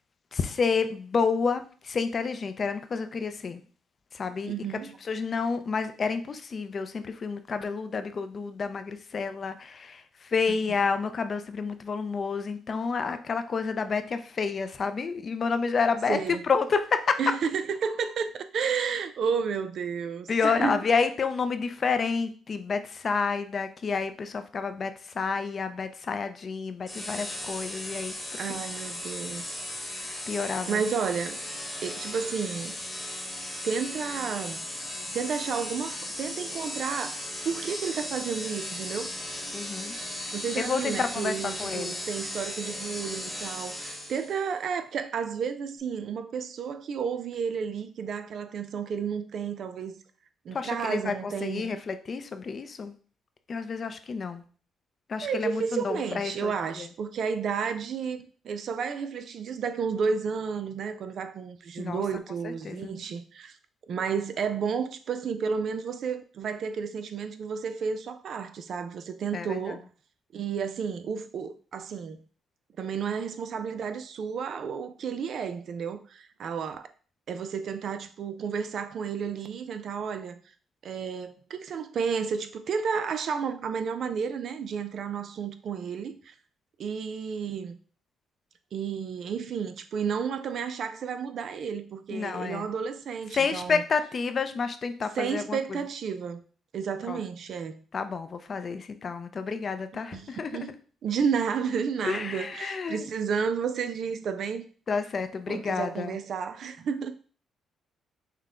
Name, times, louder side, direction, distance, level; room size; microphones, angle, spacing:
voice 1, 0.3-3.6 4.1-4.5 5.0-17.3 20.3-28.4 30.3-30.8 39.5-39.9 40.2-42.0 50.5-52.9 53.5-54.4 55.1-56.9 61.8-62.0 62.4-62.9 69.3-69.8 92.1-92.7 93.3-95.8 97.1-97.2 97.9-100.7 102.0-103.1 104.9-106.2, left 5 dB, 45° left, 0.5 m, -29 dB
voice 2, 4.5-5.0 16.1-16.4 17.2-20.8 28.4-29.6 29.9-30.2 30.7-31.4 31.8-32.8 33.6-34.7 35.1-37.2 37.4-39.1 40.3-50.0 50.4-51.8 55.2-63.6 63.9-69.8 70.3-72.2 72.8-76.9 77.3-80.4 80.8-86.3 86.8-87.8 88.7-93.8 95.2-96.4 96.7-97.8 100.1-100.7 101.0-104.6 105.5-107.1, right 6 dB, 60° right, 0.5 m, -32 dB
sound 1, 26.9-44.4, left 1 dB, 15° left, 1.1 m, -36 dB
5.7 x 2.2 x 3.6 m
cardioid pair, 90°, 0 cm